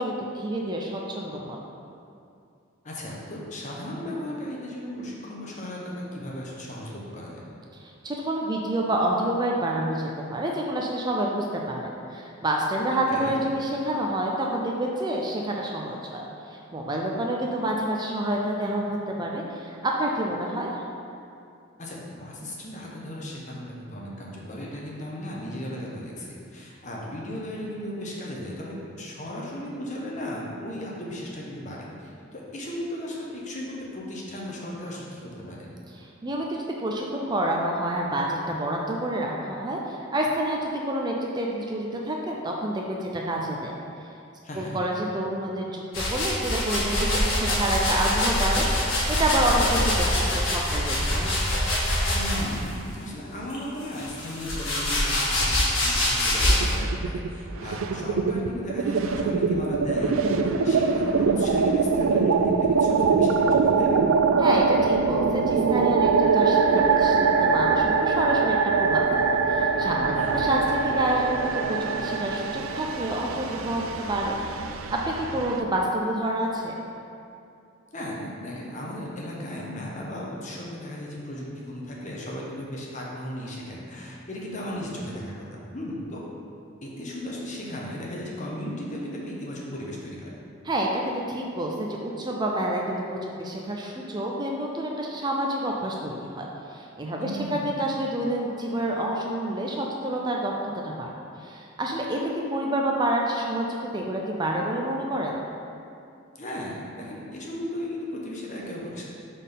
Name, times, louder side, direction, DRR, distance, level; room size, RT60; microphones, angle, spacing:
voice 1, 0.0-1.6 7.8-20.7 36.2-36.5 36.8-43.7 44.5-48.7 49.1-51.3 64.4-76.7 90.6-101.1 101.4-102.2 102.5-103.7 103.9-105.4, right 1 dB, 20° right, -1 dB, 0.4 m, -28 dB
voice 2, 2.8-7.4 12.9-13.4 21.8-33.6 33.9-35.7 44.4-44.8 52.1-64.0 70.1-70.5 77.9-86.2 86.8-90.3 97.2-97.8 106.3-109.1, left 1 dB, 40° left, -3 dB, 1.0 m, -36 dB
sound 1, 45.9-52.7 53.5-56.8, left 1 dB, 75° left, 1.5 m, -25 dB
sound 2, 56.5-57.3 57.6-75.6, right 5 dB, 85° right, 0.4 m, -23 dB
5.5 x 4.2 x 5.4 m, 2.5 s
head